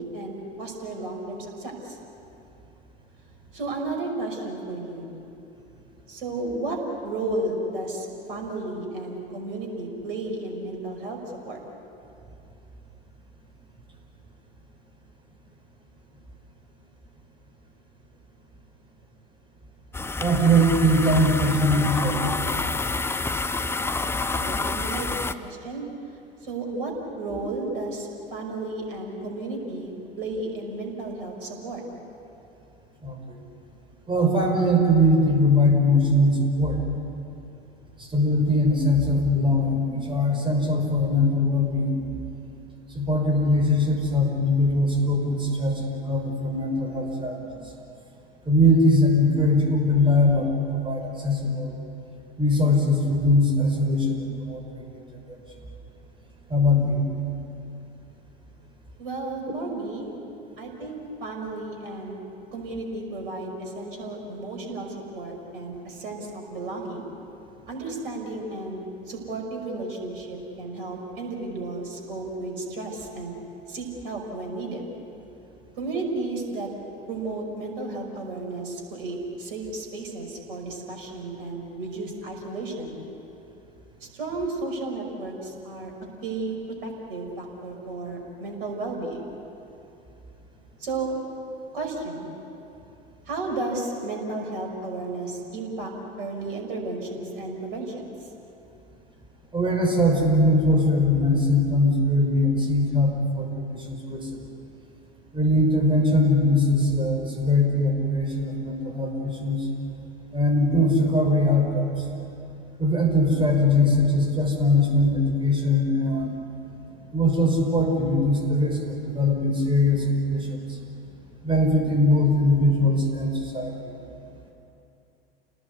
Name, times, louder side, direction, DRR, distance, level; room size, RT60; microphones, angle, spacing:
voice 1, 0.0-2.0 3.5-5.1 6.1-11.2 11.5-11.6 23.8-23.9 24.4-25.9 26.4-31.8 59.0-60.1 60.6-62.2 62.5-67.1 67.7-73.4 73.7-74.9 75.8-76.7 77.1-83.0 84.0-85.9 86.2-89.3 90.8-91.2 91.7-92.3 93.3-95.9 96.2-98.1, right 2 dB, 60° right, 1 dB, 5.5 m, -33 dB
sound 1, 19.9-25.3, left 3 dB, 10° left, 0.7 m, -28 dB
voice 2, 20.2-22.2 33.0-33.4 34.1-36.8 38.0-42.0 42.9-47.4 48.5-51.8 52.4-54.9 56.5-57.0 99.5-104.3 105.3-109.7 110.3-111.9 112.8-116.3 117.1-120.6 121.4-123.9, left 1 dB, 15° right, 1 dB, 6.0 m, -21 dB
29.5 x 19.0 x 8.3 m, 2.8 s
figure-of-eight pair, 80°, 30 cm